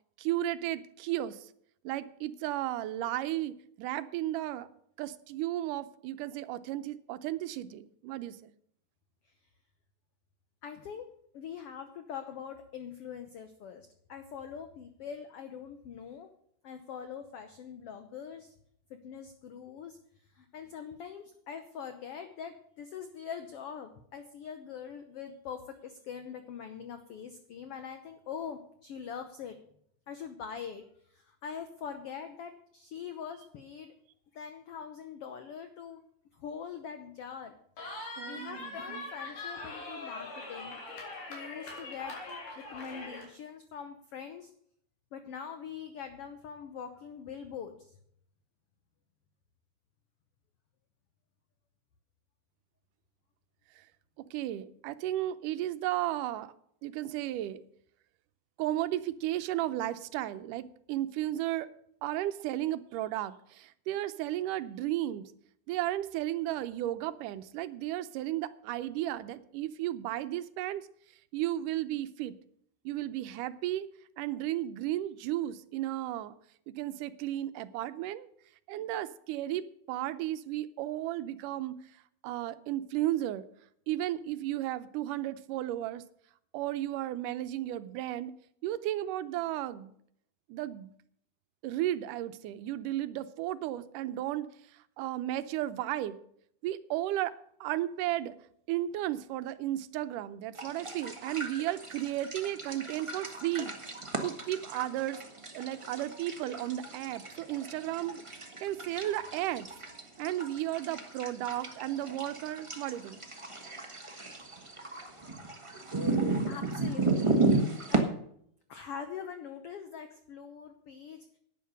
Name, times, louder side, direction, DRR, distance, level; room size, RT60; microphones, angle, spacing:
voice 1, 0.2-1.5 1.8-4.7 5.0-8.5 38.2-39.1 53.8-53.9 54.3-56.5 56.8-57.6 58.6-61.7 62.0-65.3 65.7-70.9 71.3-72.4 72.9-73.9 74.2-76.4 76.7-78.3 78.7-81.8 82.2-83.4 83.9-86.0 86.5-88.3 88.6-89.9 90.5-90.9 91.6-94.5 94.7-96.2 96.6-97.3 97.6-98.4 98.7-103.8 104.2-105.2 105.5-108.2 108.6-109.7 110.2-113.2, right 14 dB, 85° right, 13 dB, 2.3 m, -34 dB
voice 2, 10.6-16.3 16.6-18.5 18.9-29.6 30.1-33.9 34.3-36.0 36.3-37.5 38.2-40.7 41.3-42.2 42.5-44.5 45.1-47.9 116.5-117.5 117.9-118.1 118.7-121.4, left 7 dB, 65° left, 8 dB, 1.5 m, -43 dB
Cheering, 37.8-43.3, left 2 dB, 90° left, 5.4 m, -42 dB
sound 1, 100.5-118.0, right 3 dB, 40° right, 0.4 m, -34 dB
11.5 x 9.6 x 6.6 m, 0.68 s
omnidirectional pair, 3.6 m